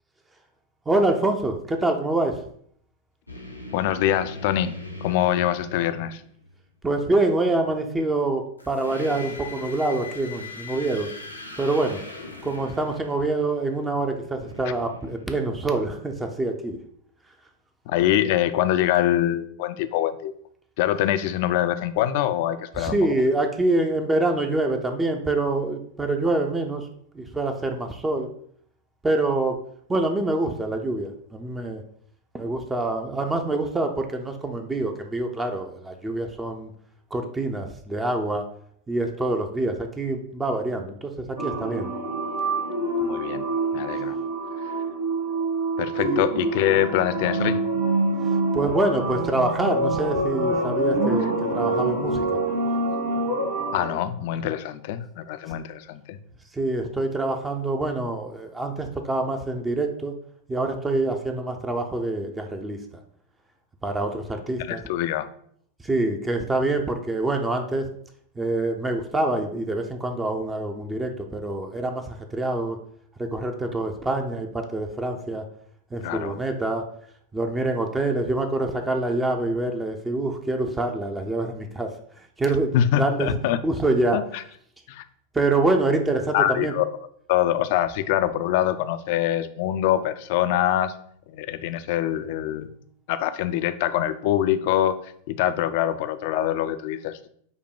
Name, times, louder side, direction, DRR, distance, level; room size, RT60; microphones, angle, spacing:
voice 1, 0.9-2.4 6.8-11.1 11.6-12.0 12.4-16.8 22.8-26.9 27.1-28.3 29.0-29.6 29.9-31.8 32.3-36.7 37.1-38.4 38.9-41.9 46.0-46.2 48.5-52.4 56.5-60.1 60.5-62.8 63.8-64.8 65.8-67.9 68.4-72.8 73.2-75.5 75.9-76.9 77.3-81.9 82.4-83.3 83.6-84.2 85.3-86.7, right 2 dB, 15° right, 5 dB, 0.5 m, -25 dB
sound 1, 3.3-6.6 8.6-15.9, left 3 dB, 85° left, 0.7 m, -40 dB
voice 2, 3.7-6.2 17.9-20.3 20.8-23.0 43.0-43.4 43.7-44.2 44.6-44.7 45.8-47.6 53.7-56.2 64.7-65.3 76.0-76.4 82.7-83.6 84.1-84.4 84.9-85.0 86.3-86.9 87.3-90.9 91.3-92.7 93.1-97.3, left 12 dB, 50° left, 11 dB, 0.3 m, -24 dB
sound 2, 41.4-53.9, right 2 dB, 40° right, 1.4 m, -26 dB
5.2 x 2.2 x 4.7 m, 0.63 s
figure-of-eight pair, 90°, 0 cm